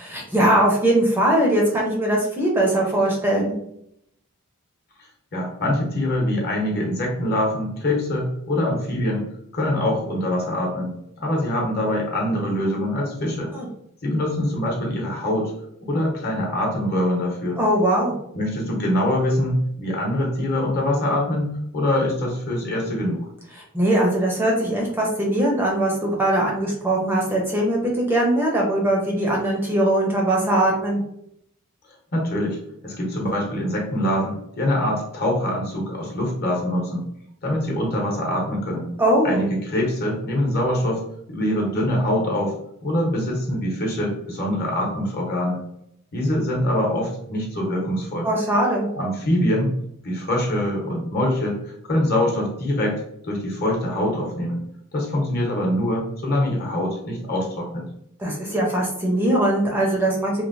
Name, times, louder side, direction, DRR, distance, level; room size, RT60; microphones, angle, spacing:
voice 1, 0.0-3.6 13.5-13.7 17.6-18.1 23.7-31.0 39.0-39.5 48.2-48.9 58.2-60.5, right 1 dB, 10° right, -2 dB, 0.6 m, -21 dB
voice 2, 5.3-9.2 9.5-13.5 14.0-15.5 15.9-17.6 18.3-23.3 32.1-32.6 32.8-37.1 37.4-38.9 39.2-42.5 42.8-45.6 46.1-48.3 49.0-49.7 50.0-54.6 54.9-57.9, left 1 dB, 45° left, -2 dB, 1.0 m, -24 dB
3.1 x 2.7 x 2.6 m, 0.73 s
head